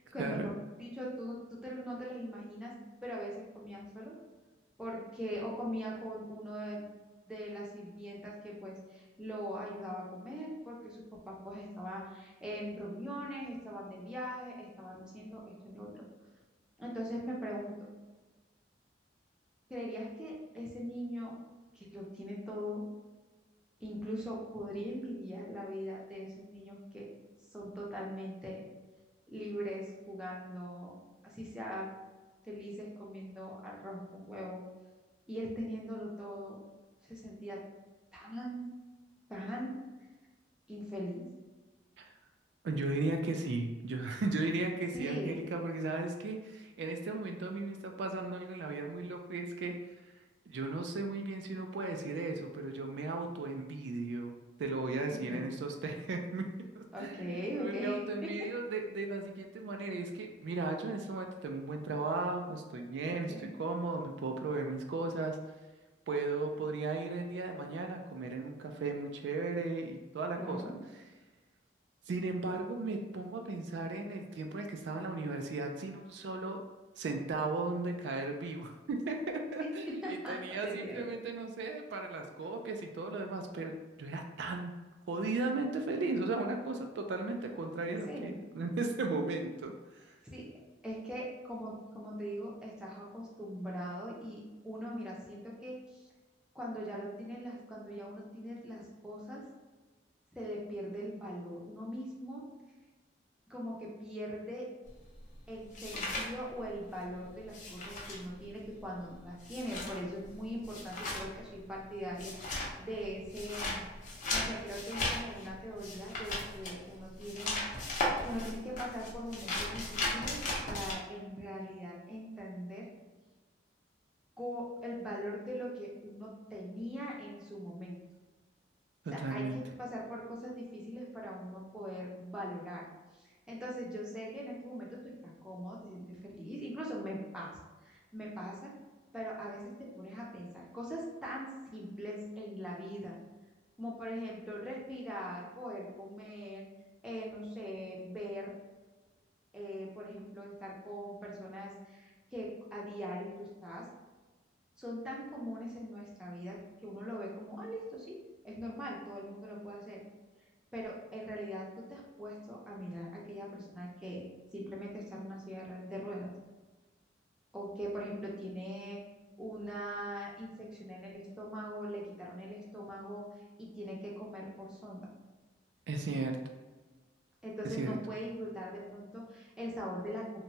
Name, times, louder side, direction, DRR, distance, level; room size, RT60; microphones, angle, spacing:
voice 1, 0.1-2.7 3.0-4.2 4.8-6.9 7.2-16.0 16.8-17.7 19.7-21.4 21.7-22.8 23.8-27.1 27.5-28.6 29.3-31.0 31.2-31.9 32.4-34.6 35.3-36.6 37.0-37.6 38.1-38.6 39.3-39.7 40.7-41.3 44.9-45.4 55.1-55.5 56.9-58.3 63.3-63.5 70.4-70.8 79.6-80.4 80.6-81.0 88.1-88.4 90.2-90.5 90.8-96.0 96.5-99.4 100.4-102.5 103.5-104.7 105.5-112.3 112.8-113.8 114.3-117.8 118.2-120.4 120.7-122.9 124.4-128.0 129.1-132.8 133.2-135.1 135.4-137.6 137.8-138.7 139.1-143.2 143.8-146.7 147.0-148.6 149.5-153.8 154.8-158.2 158.4-160.0 160.7-164.2 164.5-166.3 167.5-169.0 169.4-173.2 173.6-175.1 177.4-180.4, equal, 5° right, -5 dB, 0.6 m, -41 dB
voice 2, 42.6-49.7 50.5-54.3 54.6-56.4 56.7-65.4 66.1-70.6 72.1-76.6 77.0-83.7 84.0-84.7 85.1-89.7 129.0-129.6 175.9-176.4 177.6-178.0, right 3 dB, 70° right, 3 dB, 0.3 m, -36 dB
sound 1, 104.9-107.0 107.3-120.9, left 2 dB, 45° left, 0.6 m, -37 dB
3.0 x 2.2 x 2.6 m, 1.2 s
head